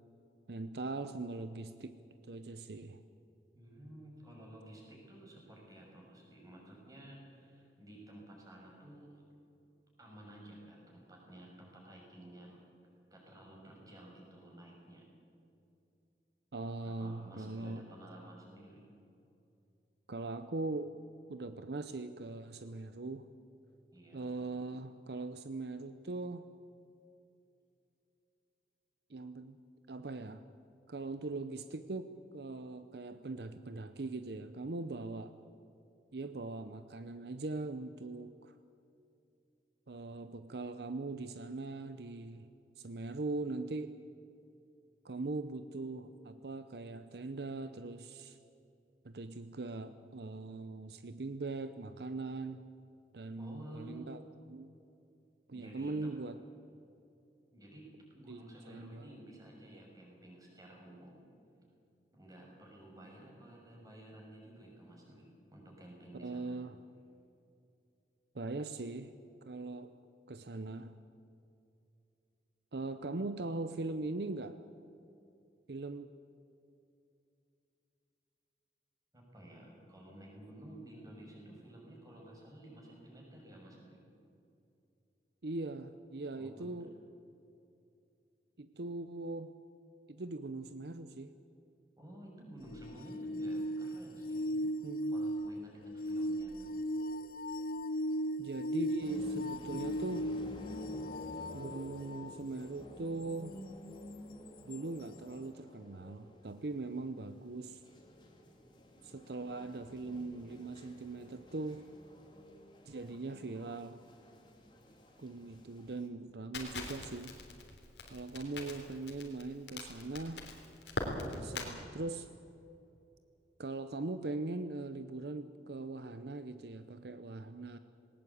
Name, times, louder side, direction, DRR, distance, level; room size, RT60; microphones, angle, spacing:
voice 1, 0.5-2.0 2.2-3.0 16.5-17.9 20.1-20.9 21.3-23.3 24.1-26.5 29.1-29.6 29.9-30.5 30.9-35.3 36.1-38.6 39.9-42.5 42.8-44.0 45.0-48.4 49.0-52.7 53.1-54.2 54.5-54.7 55.5-56.4 58.3-59.2 66.1-66.8 68.3-69.1 69.4-69.9 70.3-70.9 72.7-74.6 75.7-76.1 85.4-86.9 88.6-89.5 90.1-91.4 94.8-95.1 98.4-100.3 101.5-103.6 104.6-107.8 109.0-111.9 112.8-114.0 115.2-117.4 118.1-120.4 121.3-122.3 123.6-127.8, right 3 dB, 70° right, 11 dB, 0.7 m, -41 dB
voice 2, 3.5-9.2 10.0-12.6 13.1-15.1 16.8-18.9 23.9-24.3 53.4-54.1 55.5-56.2 57.5-57.8 58.1-61.2 62.1-66.5 79.1-84.0 86.4-86.7 92.0-94.6 95.1-96.8, right 1 dB, 20° right, -2 dB, 6.2 m, -53 dB
sound 1, 92.6-102.4 104.7-104.8, equal, 50° left, 0.4 m, -37 dB
sound 2, 99.0-116.1, equal, 25° left, 2.7 m, -51 dB
Crackle, 116.5-121.7, left 2 dB, 85° left, 3.5 m, -42 dB
20.0 x 19.0 x 8.5 m, 2.7 s
head